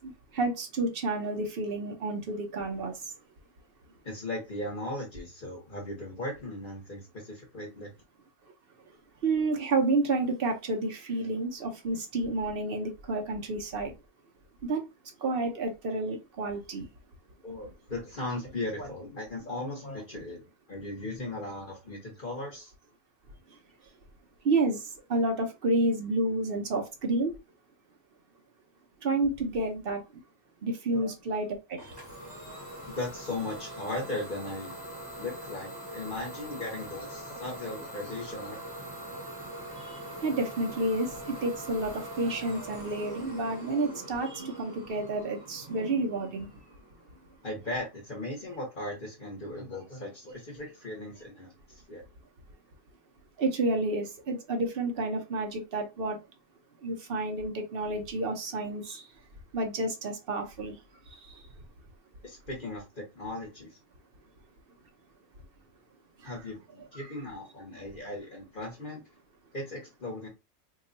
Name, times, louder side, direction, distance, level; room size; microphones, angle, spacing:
voice 1, 0.0-3.0 9.2-13.9 14.6-14.8 15.2-16.9 24.4-24.8 25.1-27.3 29.0-30.0 30.6-31.9 39.9-46.5 53.4-56.2 56.8-59.0 59.5-60.7 61.3-61.4 66.2-66.3, right 2 dB, 55° right, 0.8 m, -30 dB
voice 2, 4.0-7.9 17.4-22.7 30.9-31.1 32.9-34.7 35.2-38.5 47.4-52.0 62.2-63.8 66.2-69.0 69.5-70.3, left 2 dB, 40° left, 1.2 m, -37 dB
Idling / Domestic sounds home sounds, 31.8-47.3, right 1 dB, 20° right, 0.9 m, -43 dB
2.9 x 2.2 x 3.9 m
omnidirectional pair, 1.4 m